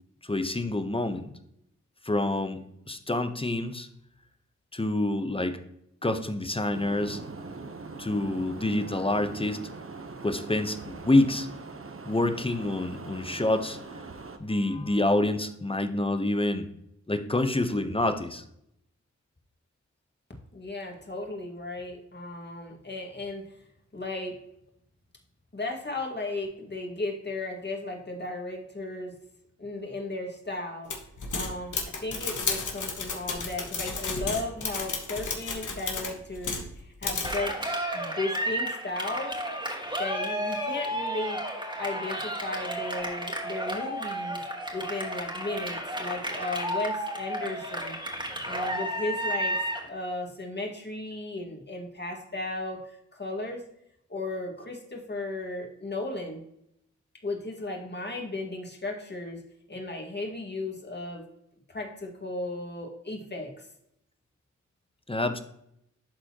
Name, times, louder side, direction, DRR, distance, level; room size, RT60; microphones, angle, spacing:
voice 1, 0.2-1.3 2.0-3.9 4.7-5.6 6.0-7.2 8.0-9.7 10.2-11.5 12.0-13.8 14.4-16.7 17.1-18.4 65.1-65.4, left 2 dB, 20° left, 8 dB, 0.9 m, -27 dB
sound 1, 6.7-14.4, right 3 dB, 45° right, 0.9 m, -42 dB
voice 2, 20.5-23.6 23.9-24.3 25.5-29.1 29.6-30.9 31.3-39.4 40.0-41.4 41.8-44.4 44.7-48.0 48.4-49.6 49.9-53.6 54.1-56.4 57.2-59.4 59.7-61.2 61.7-63.5, left 2 dB, 35° left, 2 dB, 2.0 m, -35 dB
sound 2, 30.9-36.7 37.0-37.4, left 4 dB, 80° left, 1.3 m, -32 dB
Cheering, 37.2-49.9, right 1 dB, 15° right, 2.0 m, -32 dB
11.5 x 4.1 x 2.9 m, 0.75 s
cardioid pair, 50°, 30 cm